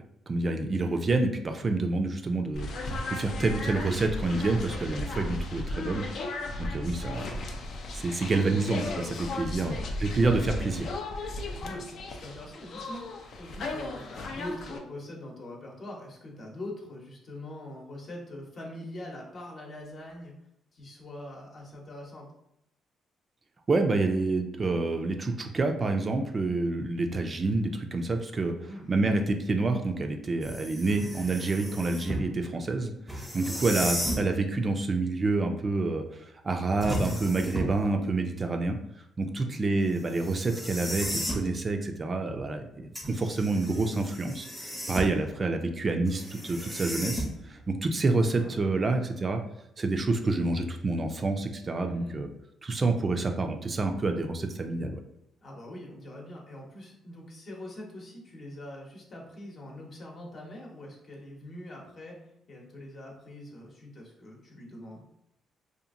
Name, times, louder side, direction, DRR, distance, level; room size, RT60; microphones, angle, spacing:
voice 1, 0.3-7.4 7.9-10.9 23.7-28.5 28.9-36.0 36.4-38.8 39.2-44.5 44.9-49.4 49.8-52.3 52.6-55.0, right 3 dB, 35° right, 5 dB, 0.3 m, -28 dB
sound 1, 2.5-14.8, left 2 dB, 70° left, 0.4 m, -35 dB
voice 2, 11.6-13.0 13.4-20.3 20.7-22.3 28.6-28.9 30.9-31.1 33.4-33.6 39.3-39.6 45.2-45.4 48.3-48.5 48.8-49.0 51.9-52.2 55.4-65.0, left 1 dB, 50° left, -1 dB, 0.8 m, -43 dB
sound 2, 30.4-32.3 33.1-34.3 36.8-37.9 40.1-41.5 43.0-45.3 46.1-47.6, equal, 5° left, 0.6 m, -34 dB
2.8 x 2.4 x 2.5 m, 0.78 s
cardioid pair, 90°, 0 cm